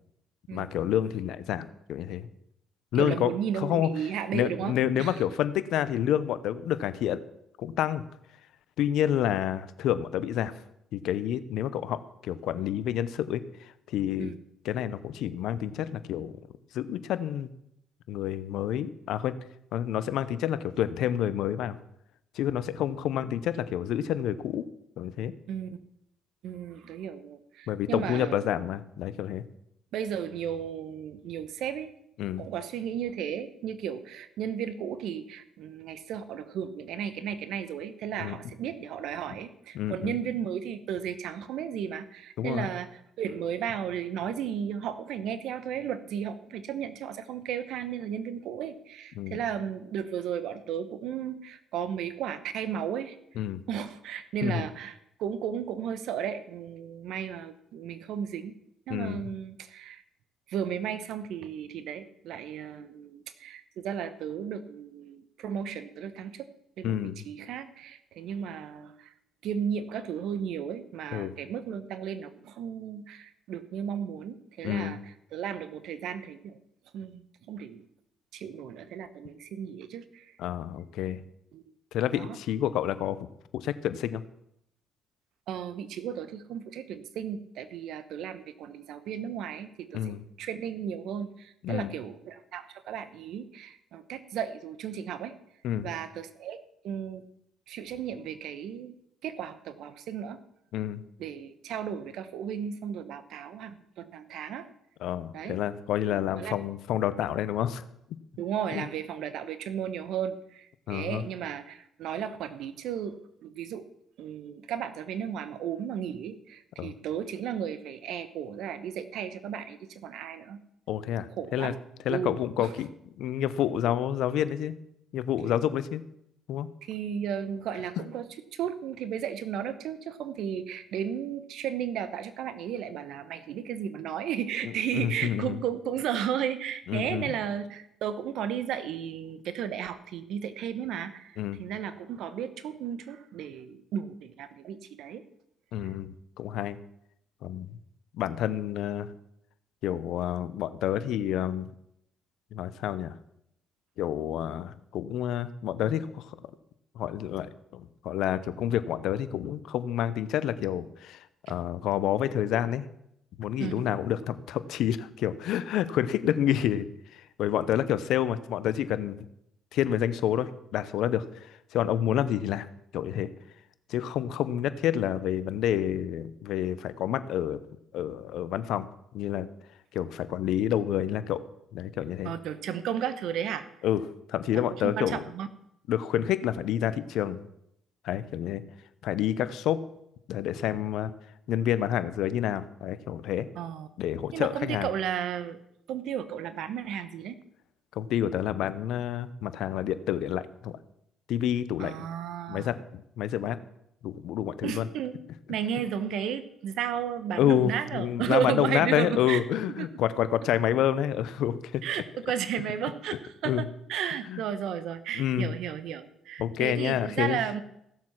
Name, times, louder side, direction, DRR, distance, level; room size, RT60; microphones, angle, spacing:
voice 1, 0.5-2.3 2.9-3.9 4.3-7.2 7.6-8.0 8.8-10.5 10.9-14.3 14.6-16.4 16.7-17.5 18.1-19.4 19.7-21.8 22.3-24.6 25.0-25.3 27.7-29.4 32.2-32.4 38.2-38.4 39.7-40.1 42.4-42.7 49.2-49.4 53.4-53.6 54.4-54.6 58.9-59.2 66.8-67.2 71.1-71.3 74.6-75.0 80.4-81.2 81.9-83.2 83.5-84.2 89.9-90.2 91.6-91.9 95.6-95.9 100.7-101.0 105.0-107.8 108.7-108.9 110.9-111.2 116.8-116.9 120.9-121.7 122.0-122.9 123.2-124.7 125.1-126.0 126.5-126.7 134.6-135.6 136.9-137.3 141.4-141.6 145.7-146.8 147.4-147.7 148.1-149.1 149.8-151.7 152.5-153.1 154.0-156.3 156.9-162.8 163.4-166.8 167.1-169.2 169.7-172.7 172.9-173.3 173.9-177.6 177.9-178.9 179.1-179.5 179.9-181.4 181.7-182.3 183.8-184.0 184.3-185.2 185.9-187.4 188.0-188.6 189.0-189.8 190.3-191.1 191.5-193.5 194.0-194.9 198.0-200.7 201.3-202.1 202.5-203.6 204.0-204.9 207.3-211.8 213.4-213.7 214.3-214.4 215.1-215.5 216.4-217.4, left 11 dB, 75° left, 14 dB, 0.7 m, -29 dB
voice 2, 2.9-5.2 14.2-14.4 25.5-25.8 26.4-28.4 29.9-31.9 32.4-53.2 53.7-58.5 58.9-60.0 60.5-66.5 66.8-69.1 69.4-75.0 75.3-76.6 76.9-77.8 78.3-80.3 81.5-81.6 82.1-82.4 85.5-95.3 95.8-97.2 97.7-99.0 99.2-100.4 101.2-104.7 105.3-105.6 106.3-106.5 108.4-113.9 114.2-120.6 121.4-121.8 122.1-122.7 126.8-145.2 163.6-163.9 182.2-183.7 184.8-185.5 193.6-193.9 194.3-195.6 195.9-197.4 201.8-202.7 204.6-205.2 205.5-209.4 209.8-209.9 211.8-217.6, right 9 dB, 70° right, 13 dB, 1.0 m, -34 dB
16.0 x 7.4 x 5.9 m, 0.77 s
hypercardioid pair, 55°, 0 cm